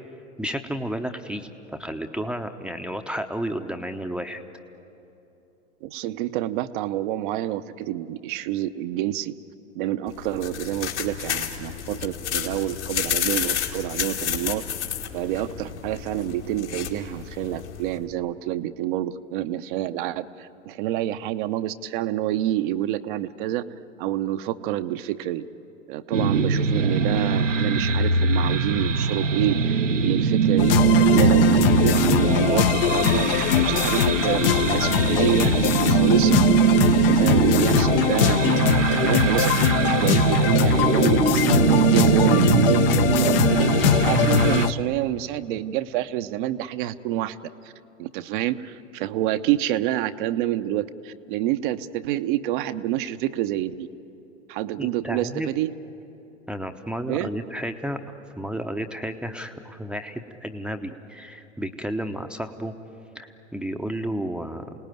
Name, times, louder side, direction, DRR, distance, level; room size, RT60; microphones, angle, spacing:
voice 1, 0.4-4.4 37.6-37.8 54.8-55.5 56.5-58.0 58.4-62.7 63.1-64.7, equal, 5° right, 6 dB, 0.8 m, -32 dB
voice 2, 5.8-9.3 9.7-14.6 15.1-23.7 24.0-25.5 25.9-30.8 31.1-35.5 35.8-36.5 36.9-39.5 39.8-47.4 47.6-47.7 48.0-53.9 54.5-55.7 57.1-57.3, right 13 dB, 45° right, 11 dB, 0.8 m, -28 dB
sound 1, 10.1-18.0, left 9 dB, 70° left, 2.7 m, -31 dB
sound 2, 26.1-44.7, right 6 dB, 90° right, 0.9 m, -21 dB
sound 3, 30.6-44.7, left 11 dB, 50° left, 0.9 m, -22 dB
28.0 x 19.0 x 9.3 m, 2.8 s
figure-of-eight pair, 95°, 36 cm